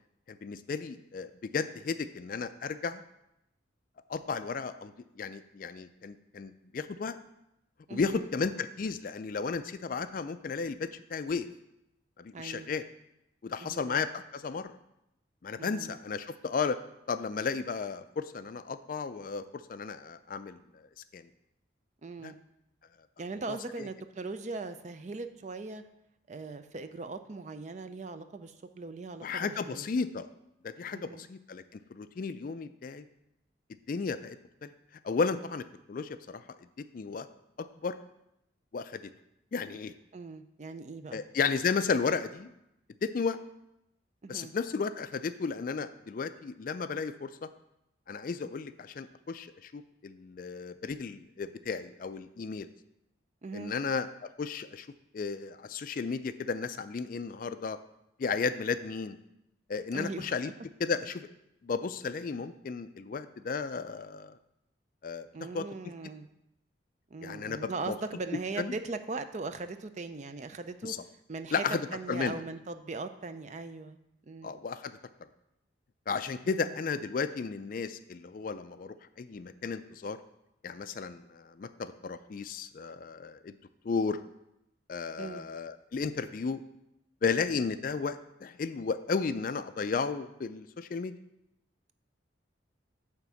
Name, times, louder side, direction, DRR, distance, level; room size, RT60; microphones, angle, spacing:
voice 1, 0.3-3.0 4.1-7.2 7.9-11.5 12.2-12.8 13.4-14.8 15.4-16.8 17.1-20.9 21.1-21.3 22.2-22.3 23.5-23.9 29.2-30.3 30.6-33.1 33.9-34.4 34.6-34.7 35.0-37.3 37.6-38.0 38.7-39.0 39.5-39.9 41.1-42.5 43.0-43.4 44.3-47.5 48.1-52.7 53.5-54.9 55.1-57.8 58.2-59.2 59.7-60.5 60.8-61.3 61.6-64.4 65.0-65.7 67.2-68.0 68.6-68.7 70.8-71.0 71.5-71.8 72.1-72.4 74.4-74.9 76.1-80.2 80.6-83.5 83.8-84.2 84.9-86.6 87.2-91.1, left 5 dB, 45° left, 12 dB, 0.3 m, -34 dB
voice 2, 7.9-8.3 12.3-12.7 13.6-14.0 15.6-16.0 22.0-22.4 23.2-25.8 26.3-29.9 30.9-31.2 40.1-41.2 44.2-44.5 53.4-53.7 59.9-60.3 65.3-66.3 67.1-70.9 71.3-71.6 71.9-74.0 74.2-74.6 76.5-76.7 85.2-85.5, right 3 dB, 35° right, 9 dB, 0.4 m, -39 dB
9.1 x 3.6 x 7.0 m, 0.84 s
head